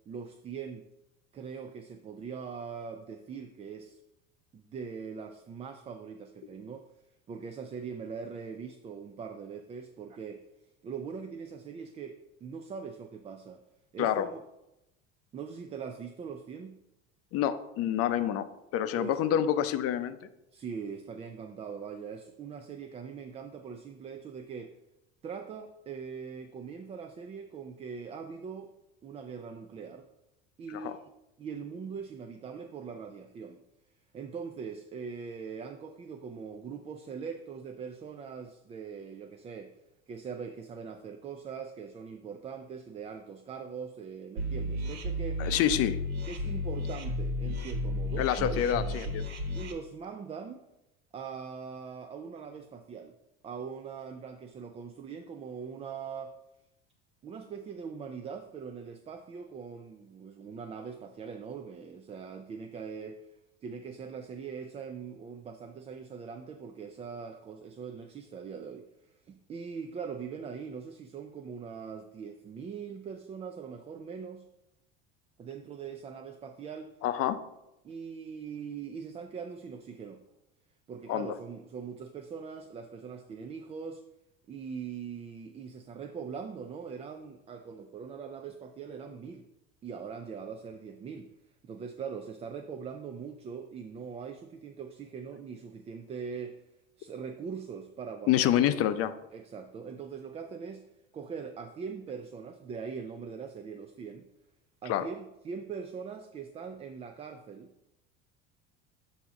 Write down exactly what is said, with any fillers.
Los cien creo que se podría decir que es de las más favoritas que tengo, porque esa serie me la he revisto un par de veces, porque lo bueno que tiene esa serie es que no sabes lo que pasa. Claro. Como, no sé si te la has visto, Los cien. No, no, ahora mismo no. Pero si me puedes contar un poco así brevemente. Sí, estaría encantado, vaya. Es una serie que a mí me encanta por el simple hecho de que trata, eh, comienza la serie con que ha habido una guerra nuclear y, y el mundo es inhabitable por la radiación. Entonces, eh, han cogido como grupos selectos de personas de, yo qué sé, que, sabe, que saben hacer cosas, que son importantes, de altos cargos, eh, ¿me entiendes? Gente que, sí, sí. que es importante, en cierto modo. En la sociedad, sí, entiendo. Y los mandan a, a una nave espacial, a una, en plan, que se lo construyen como una, una especie de humanidad, pero en el espacio con pues, una nave espacial enorme. O sea, tiene que... Tiene que ser la serie hecha en bastantes años adelante porque esa cosa, eso no existe a día de hoy. Y claro, viven ahí, no sé si son como unas diez mil personas, a lo mejor menos, dentro de esa nave espacial. Ajá. Y, y se están quedando sin oxígeno. Porque claro, son, son muchas personas, las personas tienen hijos y, y se está repoblando, ¿no? Eran, cuando fueron a la nave espacial eran mil y ahora han llegado a ser diez mil. Entonces, claro, se está repoblando mucho y no hay suficiente oxígeno ni suficientes recursos para... Ni suministros, ya. Exacto. Entonces, lo que hacen es coger a cien personas, de ahí el nombre de la serie, Los cien, a claro. cien, cien personas que están en la cárcel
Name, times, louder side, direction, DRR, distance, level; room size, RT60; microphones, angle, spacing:
voice 1, 0.1-0.8 1.3-4.0 4.5-6.9 7.3-10.4 10.8-13.6 13.9-14.4 15.3-16.7 19.0-19.2 20.5-24.7 25.2-28.7 29.0-30.1 30.6-31.0 31.4-33.6 34.1-39.7 40.1-45.5 46.3-48.7 49.5-50.6 51.1-53.1 53.4-56.3 57.2-74.4 75.4-76.9 77.8-80.2 80.9-84.0 84.5-89.4 89.8-91.3 91.6-96.6 97.0-98.5 99.3-100.8 101.1-104.3 104.8-107.7, right 6 dB, 20° right, 6 dB, 0.3 m, -41 dB
voice 2, 17.3-18.4 18.7-20.2 30.7-30.9 45.4-46.0 48.2-49.3 77.0-77.4 81.1-81.3 98.3-99.1 104.9-105.1, left 10 dB, 50° left, 11 dB, 0.6 m, -27 dB
sound 1, 44.4-49.7, left 1 dB, 80° right, 1.2 m, -33 dB
7.3 x 2.8 x 5.8 m, 0.89 s
supercardioid pair, 115°, 30 cm